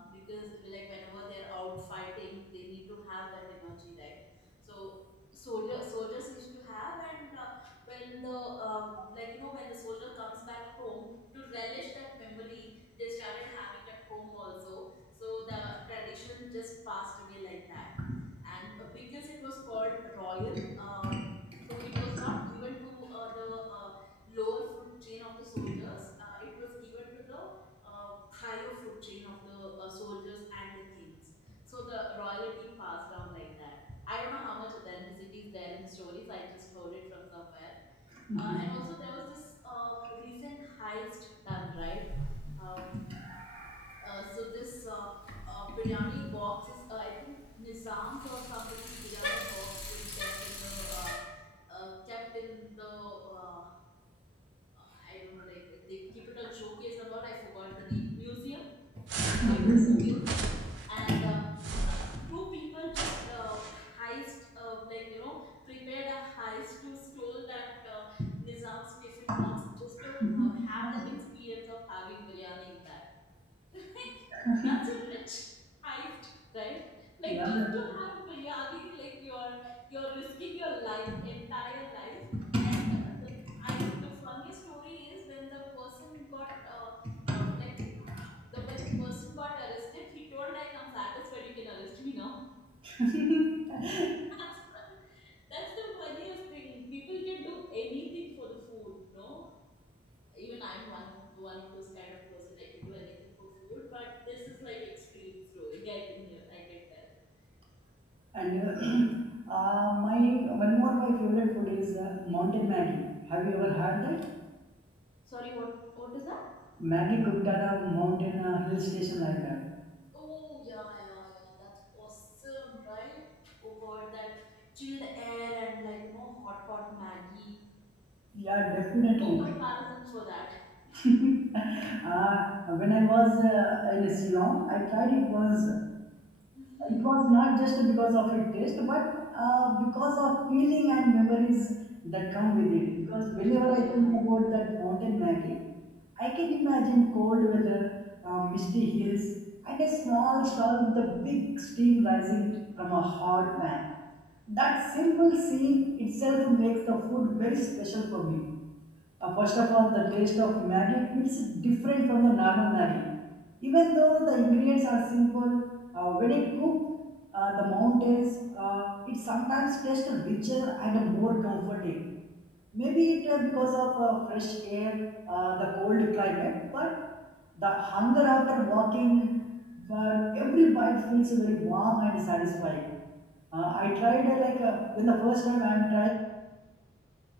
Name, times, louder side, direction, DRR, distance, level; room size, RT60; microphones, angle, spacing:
voice 1, 0.0-4.2 4.6-5.0 5.3-18.0 18.4-21.3 21.7-31.2 31.7-37.8 38.3-42.2 42.6-43.0 44.0-53.7 54.8-58.7 59.3-60.5 60.9-61.5 61.9-73.1 73.7-74.3 74.6-75.6 75.8-82.3 82.6-87.0 87.3-87.7 88.0-92.4 93.9-99.5 100.3-107.1 115.3-116.5 120.1-127.6 129.1-131.0 136.5-137.0 142.7-142.9 143.6-144.2 150.4-150.8 153.4-153.7, left 1 dB, 30° left, -2 dB, 0.5 m, -43 dB
Bicycle, 41.7-51.1, left 1 dB, 80° left, 0.8 m, -43 dB
voice 2, 43.2-44.1 57.9-58.0 59.2-60.1 61.0-61.3 70.0-70.7 71.0-71.2 74.3-74.8 77.3-77.7 82.9-83.0 92.8-94.1 108.3-114.3 116.8-119.7 128.3-129.4 130.9-135.9 136.8-141.8 142.0-145.6 146.2-147.9 148.2-149.3 149.6-153.8 154.5-158.5 159.2-163.1 163.6-165.7 165.9-167.0 167.3-172.1 172.7-177.0 177.5-179.4 179.8-182.9 183.5-186.1, right 1 dB, 30° right, -2 dB, 0.5 m, -27 dB
sound 1, 59.1-59.6 60.2-60.9 61.6-62.2 62.9-63.7, right 2 dB, 80° right, 0.4 m, -34 dB
3.7 x 2.1 x 3.2 m, 1.1 s
head